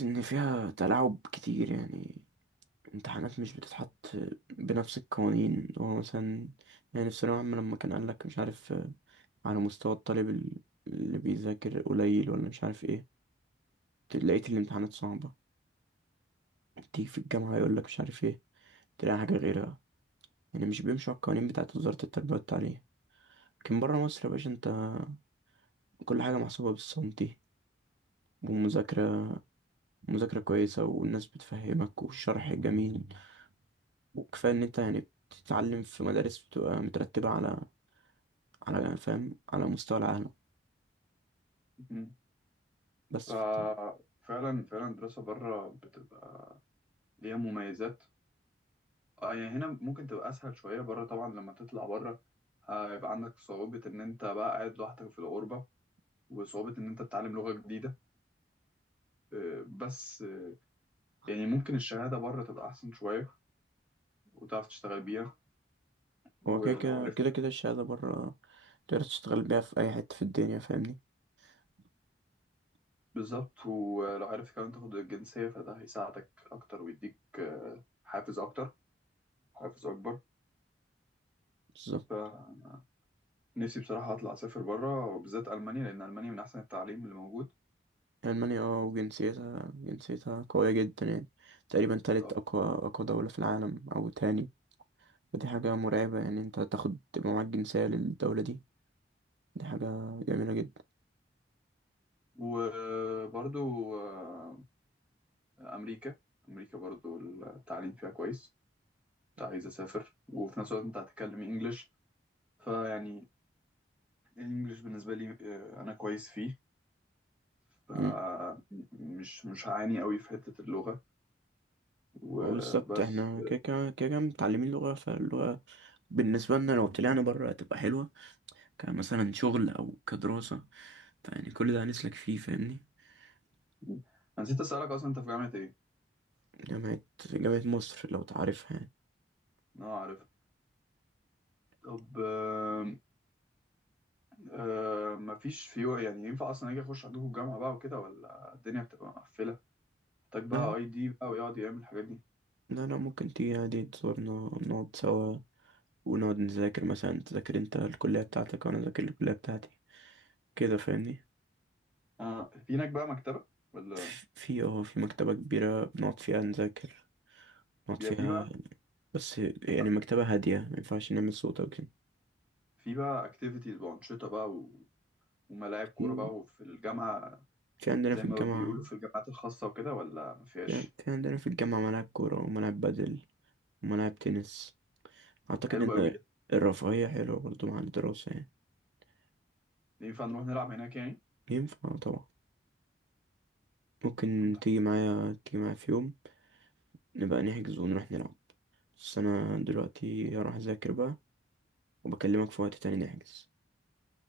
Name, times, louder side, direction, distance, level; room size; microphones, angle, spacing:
voice 1, 0.0-2.1 2.9-6.5 6.9-8.9 9.4-10.6 10.9-13.0 14.1-15.3 16.8-18.4 19.0-19.8 20.5-22.8 23.6-25.2 26.1-27.3 28.4-29.4 30.1-33.4 34.1-35.0 35.3-37.7 38.7-40.3 43.1-43.3 66.5-68.3 68.9-71.0 81.8-82.0 88.2-91.3 91.7-94.5 95.3-98.6 99.6-100.7 117.9-118.1 122.4-128.3 128.8-132.8 136.6-138.9 150.5-150.7 152.7-155.4 156.1-159.6 159.9-160.1 160.6-161.2 164.0-166.9 167.9-168.4 169.1-171.9 176.0-176.3 177.8-178.9 180.7-183.2 183.8-184.7 185.5-186.1 186.5-188.5 191.5-192.2 194.0-196.1 197.1-198.3 199.0-201.2 202.0-203.4, right 3 dB, 90° right, 0.7 m, -32 dB
voice 2, 43.3-44.0 44.2-46.6 47.2-47.9 49.2-52.1 52.6-55.6 56.3-57.9 59.3-60.5 61.3-63.3 64.4-65.3 66.4-67.1 73.1-76.2 76.5-77.8 78.0-78.7 79.5-80.2 82.1-82.8 83.6-87.5 92.2-92.3 102.3-104.6 105.6-106.1 106.5-108.5 109.4-111.8 112.6-113.3 114.4-116.5 117.9-121.0 122.2-123.0 123.4-123.5 133.9-134.0 134.4-135.7 139.7-140.2 141.8-143.0 144.4-149.6 150.3-152.2 162.2-163.4 163.7-164.2 168.0-168.4 172.8-174.8 175.5-177.4 178.1-180.8 185.7-186.2 190.0-191.2 194.4-194.5, left 2 dB, 10° right, 1.7 m, -38 dB
5.5 x 3.0 x 2.5 m
head